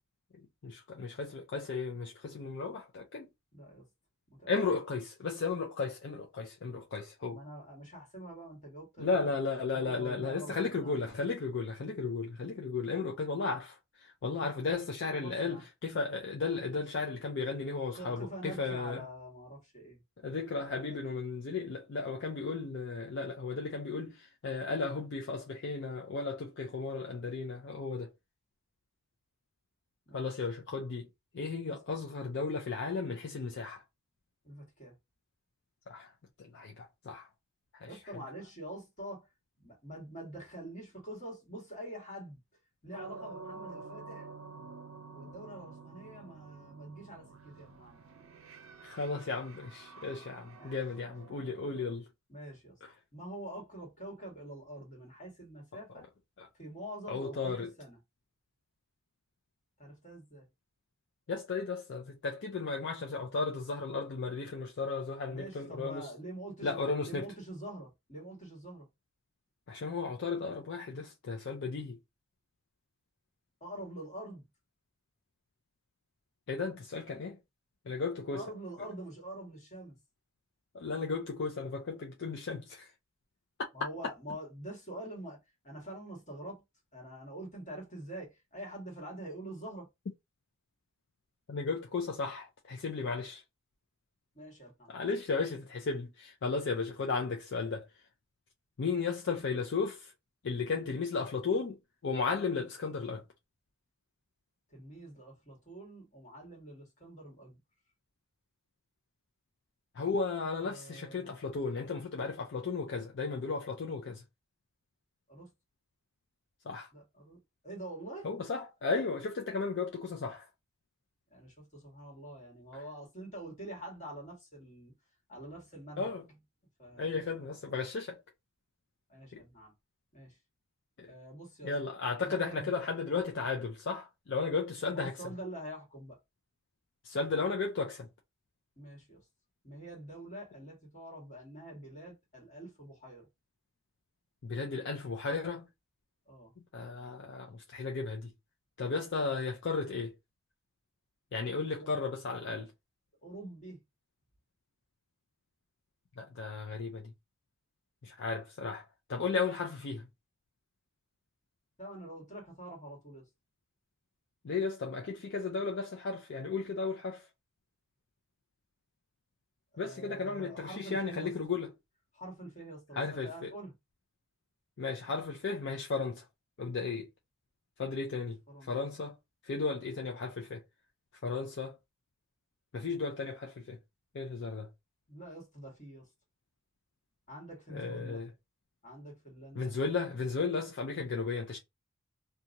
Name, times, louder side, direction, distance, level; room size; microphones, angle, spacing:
voice 1, 0.3-3.3 4.5-7.4 9.0-19.0 20.2-28.1 30.1-31.1 31.3-33.8 35.9-36.1 36.4-37.3 37.8-37.9 48.8-52.1 56.4-56.5 57.1-57.7 61.3-66.1 66.6-67.3 69.7-72.0 76.5-77.4 77.9-78.5 80.7-82.9 91.5-93.4 94.9-97.9 98.8-100.1 100.4-103.2 109.9-114.2 116.7-116.9 118.2-120.5 126.0-126.2 127.0-128.2 129.3-129.4 131.0-131.1 131.6-135.1 137.0-138.1 144.4-145.7 146.6-148.3 148.8-150.1 151.3-152.7 156.2-157.1 158.0-158.8 159.1-160.1 164.4-167.3 169.8-171.7 172.9-173.5 174.8-176.2 176.6-177.1 177.8-179.2 179.4-180.6 181.2-181.8 182.7-183.8 184.1-184.7 187.7-188.3 189.6-191.6, left 4 dB, 60° left, 0.5 m, -35 dB
voice 2, 3.5-3.9 4.3-4.5 7.3-11.0 15.1-15.6 17.9-20.0 20.6-21.0 30.1-30.3 34.4-34.9 37.8-39.3 39.6-42.4 42.8-44.3 45.1-48.0 50.6-50.8 52.3-52.8 53.1-56.1 56.5-58.0 59.8-60.5 65.3-66.8 67.0-68.9 73.6-74.5 78.3-80.0 83.7-85.4 85.6-86.6 86.9-89.9 94.3-95.0 100.7-100.9 104.7-107.6 110.6-111.4 115.3-115.5 116.9-117.4 117.6-118.3 121.3-124.9 125.3-126.2 126.8-127.5 129.1-129.7 130.1-130.4 131.0-131.7 132.2-132.7 134.9-136.2 138.8-139.2 139.6-143.3 146.2-146.5 151.7-152.0 153.2-153.8 161.8-163.3 169.7-171.4 172.1-173.7 178.5-178.7 185.1-186.1 187.3-188.2 188.8-189.7, right 1 dB, 35° left, 1.6 m, -46 dB
sound 1, 42.9-52.0, right 4 dB, 90° right, 0.5 m, -49 dB
2.8 x 2.3 x 2.5 m
head